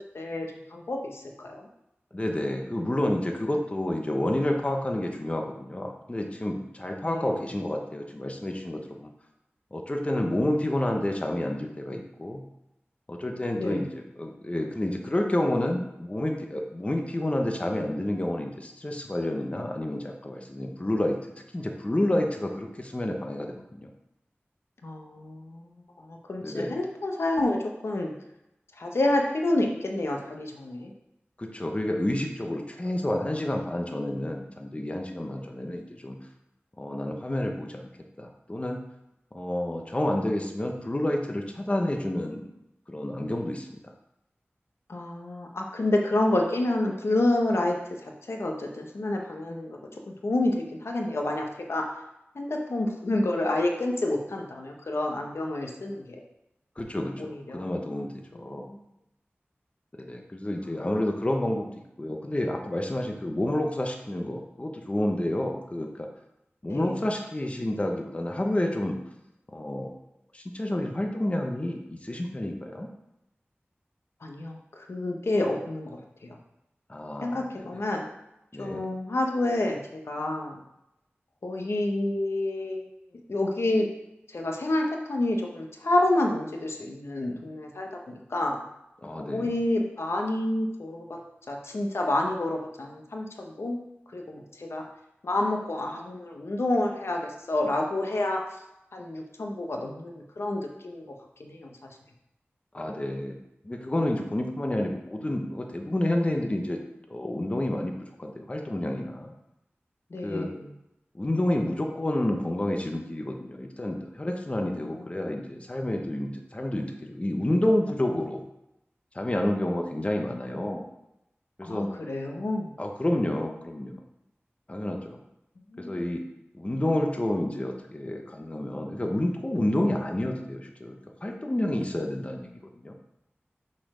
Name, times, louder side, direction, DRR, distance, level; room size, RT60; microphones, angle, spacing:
voice 1, 0.1-1.6 7.0-7.3 13.6-13.9 24.8-25.7 26.0-28.1 28.8-30.9 44.9-47.7 48.0-49.8 50.2-51.8 52.3-56.1 57.2-57.7 58.3-58.8 60.8-61.1 66.7-67.0 74.2-76.4 77.2-78.0 78.6-80.6 81.4-82.8 83.3-83.9 84.3-88.6 89.3-91.2 91.5-93.8 94.1-94.8 95.2-98.4 98.9-101.1 101.4-102.0 110.1-110.7 114.6-115.0 121.6-122.8 125.7-126.0, left 1 dB, 80° left, 1 dB, 0.9 m, -29 dB
voice 2, 2.1-9.1 9.7-12.4 13.1-21.2 21.5-23.9 26.4-26.7 31.4-36.2 36.8-37.8 38.2-38.8 39.3-42.5 42.9-43.8 56.8-58.7 60.0-61.6 62.0-66.1 66.6-69.0 69.5-69.9 70.3-72.9 76.9-77.7 78.5-78.8 89.0-89.5 102.7-103.4 103.6-106.8 107.1-109.3 110.2-110.5 111.1-118.4 119.1-120.9 121.6-121.9 122.8-123.9 124.7-125.2 125.8-126.2 126.5-132.9, left 1 dB, 30° left, 2 dB, 0.8 m, -29 dB
6.4 x 4.2 x 4.9 m, 0.86 s
wide cardioid pair, 70°, 4 cm